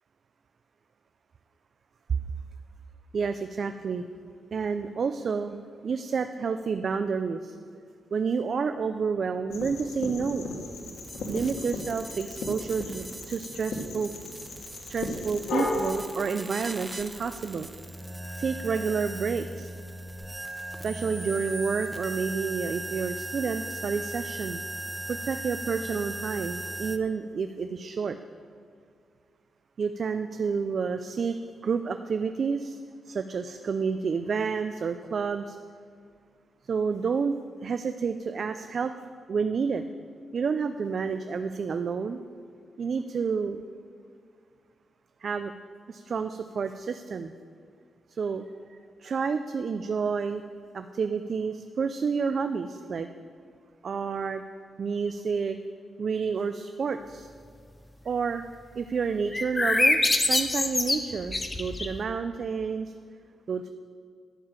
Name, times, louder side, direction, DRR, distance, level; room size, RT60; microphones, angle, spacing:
voice 1, 3.1-4.0 4.5-7.6 8.1-10.5 11.3-14.1 14.8-17.7 18.4-19.7 20.8-24.6 25.1-28.2 29.8-31.4 31.6-32.8 33.1-35.6 36.7-37.3 37.6-38.9 39.3-39.8 40.3-42.2 42.8-43.6 45.2-45.5 45.9-47.3 48.1-48.4 48.7-50.4 50.7-53.1 53.8-54.4 54.8-55.6 56.0-57.3 58.0-58.4 58.8-62.9 63.5-63.7, right 5 dB, 55° right, 9 dB, 0.4 m, -29 dB
Night noises crickets, 9.5-16.0, left 2 dB, 90° left, 1.8 m, -35 dB
sound 1, 10.7-27.0, right 1 dB, 15° right, 0.7 m, -39 dB
sound 2, 59.3-62.0, left 2 dB, 20° left, 0.8 m, -25 dB
11.0 x 6.8 x 8.9 m, 2.1 s
cardioid pair, 115°, 0 cm